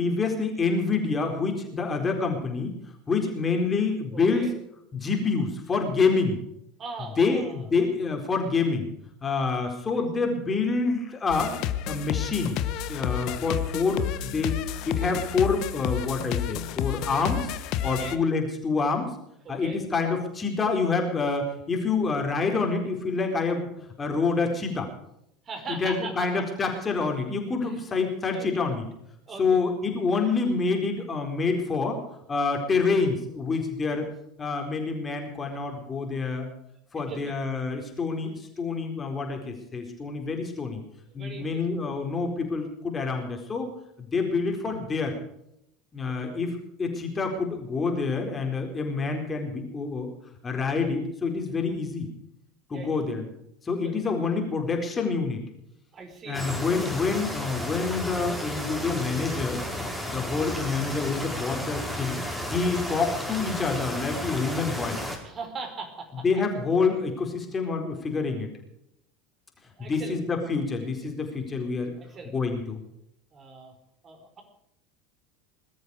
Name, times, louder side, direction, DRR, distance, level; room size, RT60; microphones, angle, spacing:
voice 1, 0.0-2.7 3.1-4.5 4.9-6.4 7.2-8.9 9.2-11.5 11.9-12.6 12.9-14.6 14.9-17.5 17.8-19.1 19.5-23.7 24.0-24.9 25.7-28.8 29.4-32.0 32.3-34.1 34.4-36.5 36.9-40.8 41.1-43.7 44.0-45.1 45.9-50.1 50.4-52.1 52.7-53.2 53.6-55.4 56.3-59.6 60.1-62.2 62.5-65.0 66.2-68.5 69.8-71.9 72.3-72.8, left 4 dB, 25° left, 3 dB, 4.3 m, -27 dB
voice 2, 4.1-4.5 6.8-7.7 9.9-10.3 17.8-18.2 19.4-19.8 25.4-26.3 27.6-27.8 28.3-28.7 29.3-29.6 36.9-37.4 41.1-41.8 46.0-46.3 52.7-53.1 53.8-53.9 55.9-57.3 65.2-66.3 69.8-70.2 71.0-71.1 71.9-72.3 73.3-73.7 74.0-74.4, right 4 dB, 35° right, 4 dB, 4.6 m, -40 dB
sound 1, 11.3-18.2, left 10 dB, 50° left, 1.2 m, -30 dB
sound 2, 56.3-65.2, left 1 dB, ahead, 4.5 m, -33 dB
20.5 x 13.5 x 4.9 m, 0.77 s
figure-of-eight pair, 75°, 0 cm